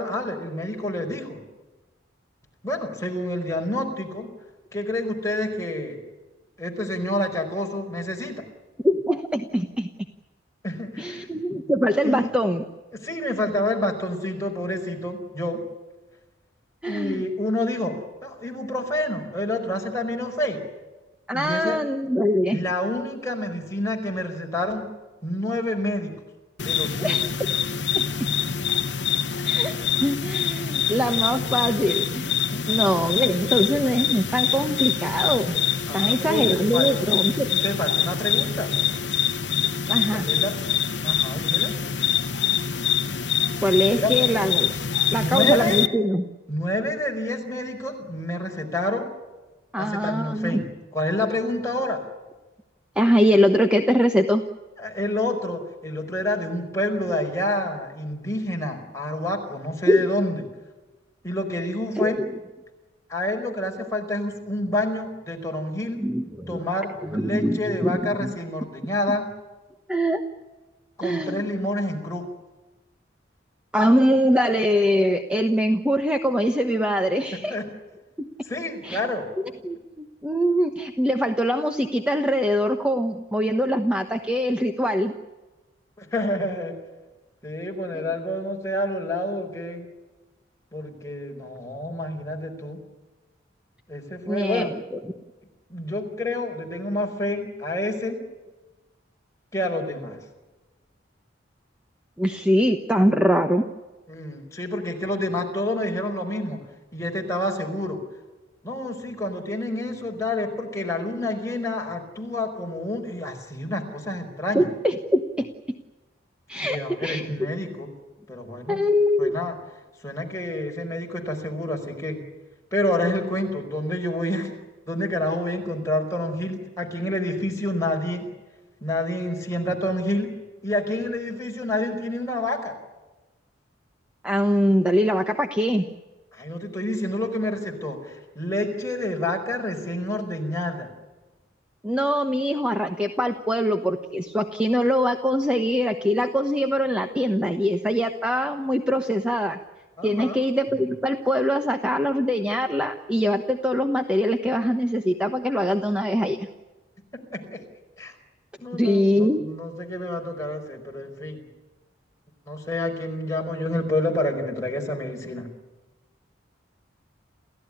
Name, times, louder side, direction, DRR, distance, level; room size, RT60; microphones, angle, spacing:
voice 1, 0.0-1.4 2.6-4.3 4.7-6.0 6.6-8.4 10.6-11.3 12.0-12.3 13.0-15.6 16.9-17.9 18.2-20.6 21.3-21.8 22.5-24.9 25.2-26.1 26.6-27.2 32.5-32.8 35.9-36.4 36.7-36.9 37.6-38.7 40.1-40.5 41.0-41.7 43.9-44.1 45.1-45.8 46.5-49.1 49.8-50.7 50.9-52.0 54.8-60.4 61.2-62.2 63.1-66.0 66.5-69.3 71.0-72.2 77.5-77.6 78.5-79.3 86.0-86.7 87.4-89.9 90.7-92.8 93.9-94.7 95.7-98.2 99.5-100.2 104.1-106.6 106.9-108.0 108.6-114.7 116.6-117.9 118.3-118.8 119.2-119.5 120.0-122.2 122.7-124.5 124.9-128.3 128.8-130.3 130.6-132.7 136.3-140.9 150.0-150.4 157.3-157.6 158.0-158.1 158.6-161.4 162.5-165.5, left 1 dB, 15° left, 0 dB, 4.8 m, -28 dB
voice 2, 8.8-9.9 11.0-12.6 16.8-17.2 21.3-22.6 27.0-27.2 27.9-28.3 29.4-32.4 32.7-35.6 35.9-37.5 39.9-40.3 43.6-44.7 45.1-46.2 49.7-50.7 53.0-54.4 59.9-60.1 61.9-62.2 66.0-66.7 67.0-68.3 69.9-70.2 71.0-71.5 73.7-77.5 78.2-78.3 78.8-79.0 79.6-85.1 88.0-88.1 94.3-95.0 102.2-103.6 114.5-115.5 116.5-117.2 118.7-119.3 134.2-135.8 141.8-149.6 150.0-156.5 158.7-159.5, equal, 5° right, 6 dB, 1.1 m, -23 dB
sound 1, 26.6-45.9, left 9 dB, 70° left, 0.9 m, -25 dB
29.0 x 15.5 x 10.0 m, 1.2 s
head